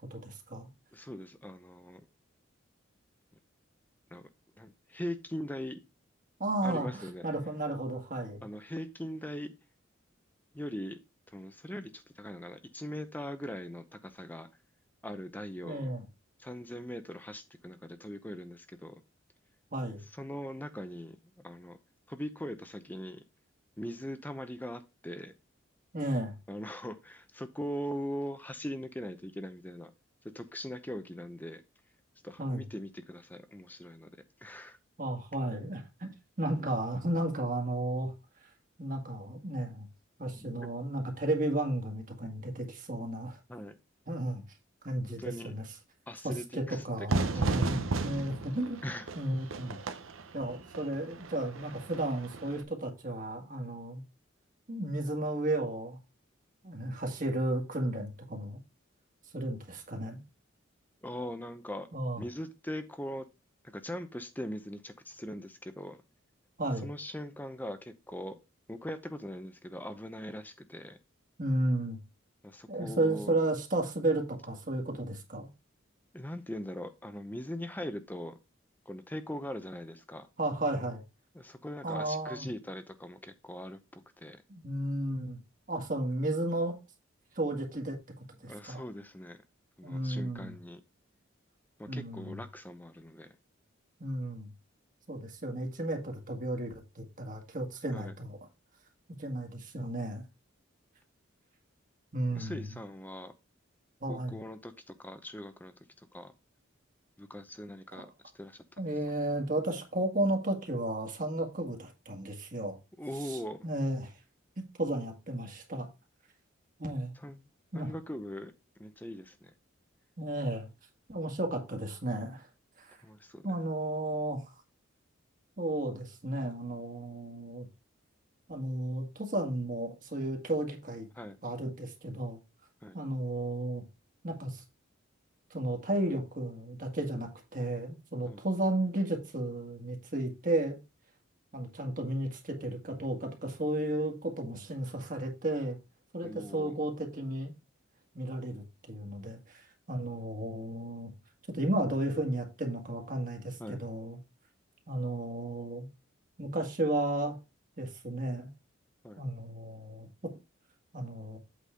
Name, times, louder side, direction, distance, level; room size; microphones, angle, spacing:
voice 1, 0.1-0.7 6.4-8.4 15.6-16.0 19.7-20.0 25.9-26.4 32.4-32.6 35.0-36.1 36.4-38.1 38.8-39.9 40.2-43.4 44.1-44.4 44.8-45.6 46.2-48.8 49.2-49.8 50.3-54.0 54.7-56.0 56.6-58.6 59.3-60.2 61.9-62.2 66.6-66.9 71.4-72.0 72.7-75.5 80.4-81.0 81.8-82.5 84.5-85.4 85.7-86.8 87.3-88.0 88.4-88.8 89.8-90.5 91.9-92.4 94.0-94.5 95.1-98.4 99.2-100.2 102.1-102.6 104.0-104.3 107.9-108.0 108.8-112.8 113.2-113.4 113.6-114.1 114.8-115.9 116.8-117.1 117.7-117.9 120.2-120.7 121.1-122.5 122.8-123.0 123.4-124.5 125.6-127.7 128.5-131.1 131.4-132.4 132.9-133.8 134.2-134.6 135.5-140.8 141.5-145.8 146.1-147.5 148.2-151.1 151.5-154.2 154.9-155.9 156.4-157.4 157.8-158.5 159.2-160.3 160.9-161.4, right 1 dB, 40° right, 1.8 m, -33 dB
voice 2, 0.9-2.0 4.1-4.3 4.6-5.8 6.6-7.3 8.4-9.5 10.5-11.0 11.3-14.5 15.0-15.8 16.4-19.0 20.1-21.8 22.1-23.2 23.8-25.3 26.5-29.9 30.3-31.6 32.2-34.1 34.4-34.8 40.3-40.7 43.5-43.8 45.2-45.5 46.1-47.7 48.8-49.1 61.0-61.9 62.2-63.3 63.6-66.0 66.8-68.4 68.7-71.0 72.4-73.4 76.1-78.3 78.9-80.3 81.3-84.4 88.4-89.4 89.8-90.8 91.8-93.3 97.9-98.1 102.3-103.3 104.1-105.7 106.1-106.3 107.2-108.1 108.3-108.8 113.0-113.6 117.2-117.4 117.7-118.5 118.8-119.5 123.0-123.4 131.1-131.4 132.8-133.0 138.3-138.4 146.2-146.8 153.6-153.8 159.0-159.2, equal, 10° left, 0.7 m, -41 dB
Fire / Fireworks, 47.1-52.6, right 3 dB, 80° right, 0.8 m, -34 dB
8.4 x 4.0 x 5.0 m
head